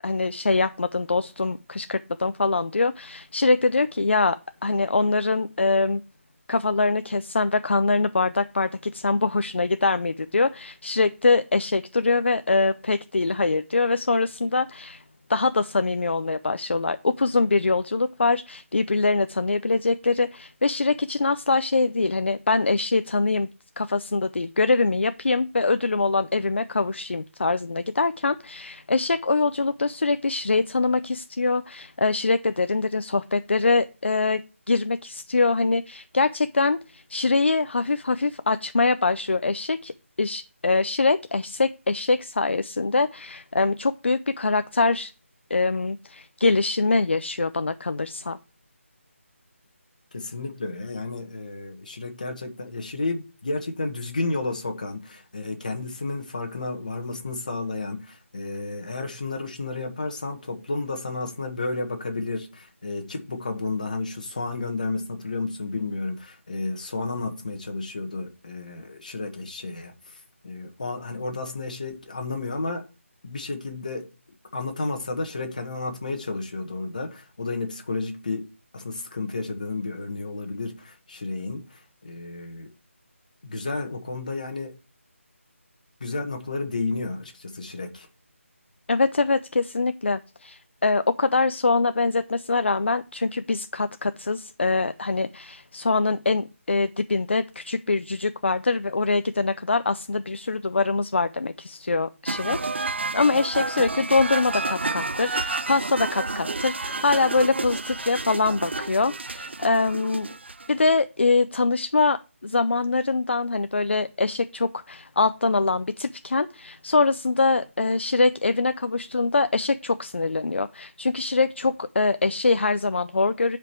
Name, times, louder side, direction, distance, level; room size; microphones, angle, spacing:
voice 1, 0.0-4.4 4.6-6.0 6.5-15.0 15.3-23.5 23.8-34.4 34.7-39.9 40.2-45.1 45.5-48.4 88.9-110.3 110.7-123.6, left 3 dB, 55° left, 0.5 m, -23 dB
voice 2, 50.1-72.8 73.2-74.1 74.5-78.5 78.7-82.7 83.4-84.7 86.0-88.1, left 3 dB, 35° left, 1.6 m, -32 dB
sound 1, 102.3-110.8, right 3 dB, 55° right, 0.6 m, -30 dB
10.5 x 5.2 x 4.5 m
figure-of-eight pair, 180°, 7 cm